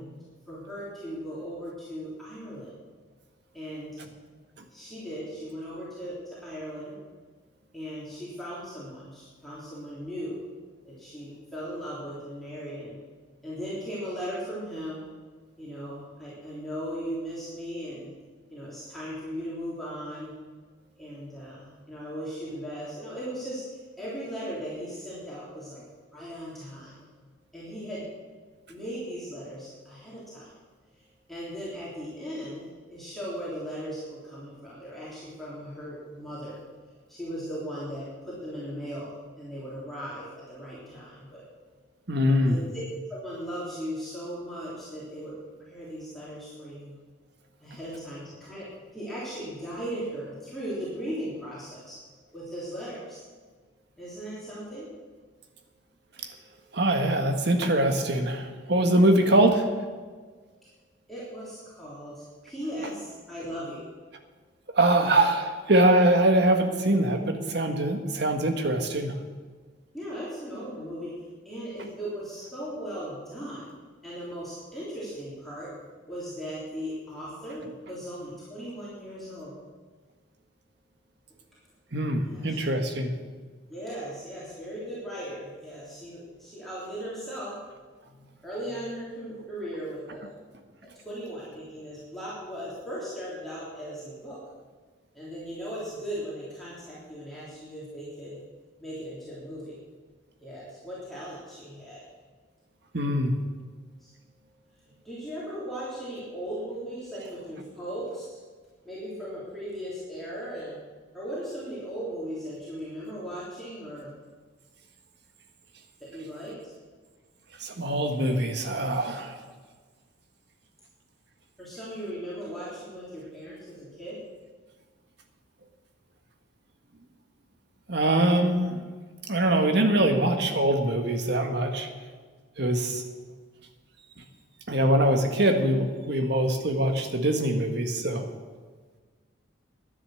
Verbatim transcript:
for her to go over to Ireland. And she did. She went over to, to Ireland and she found someone. She found someone new that she fell in love with and married. And, and then came a letter from him, you know, I, I know you miss me and, you know, it's time for you to move on. And, uh, you know, I wish you the best. You know, it was just, every letter that he sent out was like right on time. And he had made these letters ahead of time. And then at the end, it showed where the letters were coming from. They're actually from her mother. She was the one that put them in the mail and they would arrive at the right time. But mm. the thing, someone loves you so much that they would prepare these letters for you ahead of time to kind of, he actually guided her through the grieving process with his letters. Isn't it something? Oh yeah, that's interesting. What was the movie called? It was called P S I Love You. Uh, yeah, I, I haven't seen that, but it sounded it sounds interesting. Yeah, it's an old movie, and it, it was so well done. And the most interesting part was that the author was only twenty-one years old. Hmm, interesting. Yes, yes, very good writer. Yes, she she outdid herself early on in her career with her twenty-one, making this block was first started out as a book. And then you know it's good when they contact you and ask you if they could make it into a movie. Yes, what talent she had. Hmm. Did you ever watch any old movies like with your folks, maybe from a previous era? And, or what are some of the old movies that you remember watching or that you liked? Some old movies. Oh. Or some you remember watching with your parents as a kid? Um, I don't know. We didn't really watch old movies that much. It was, yeah, when I was a kid, we we mostly watched the Disney movies, so.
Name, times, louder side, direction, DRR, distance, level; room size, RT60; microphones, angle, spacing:
voice 1, 0.5-2.7 3.5-4.2 4.7-6.9 7.7-10.4 10.8-13.0 13.4-15.1 15.6-18.1 18.5-20.3 21.0-25.8 26.1-27.0 27.5-28.0 28.7-30.5 31.3-36.6 37.1-41.4 42.2-42.8 43.1-45.3 45.7-47.0 47.6-48.7 48.9-52.0 52.3-53.2 54.0-54.9 61.1-63.9 69.9-71.1 71.5-73.7 74.0-75.7 76.1-79.6 82.2-82.6 83.7-87.6 88.4-90.3 91.0-94.4 95.1-98.4 98.8-99.8 100.4-102.0 104.0-104.1 105.0-108.4 108.8-110.8 111.1-114.1 116.0-116.7 121.6-124.2, equal, ahead, -9 dB, 3.5 m, -37 dB
voice 2, 42.1-42.6 56.7-59.7 64.7-69.2 81.9-83.1 102.9-103.3 117.6-119.3 127.9-128.8 129.3-131.9 132.6-133.0 134.7-138.3, right 1 dB, 55° right, 6 dB, 1.6 m, -23 dB
11.0 x 10.5 x 7.9 m, 1.5 s
head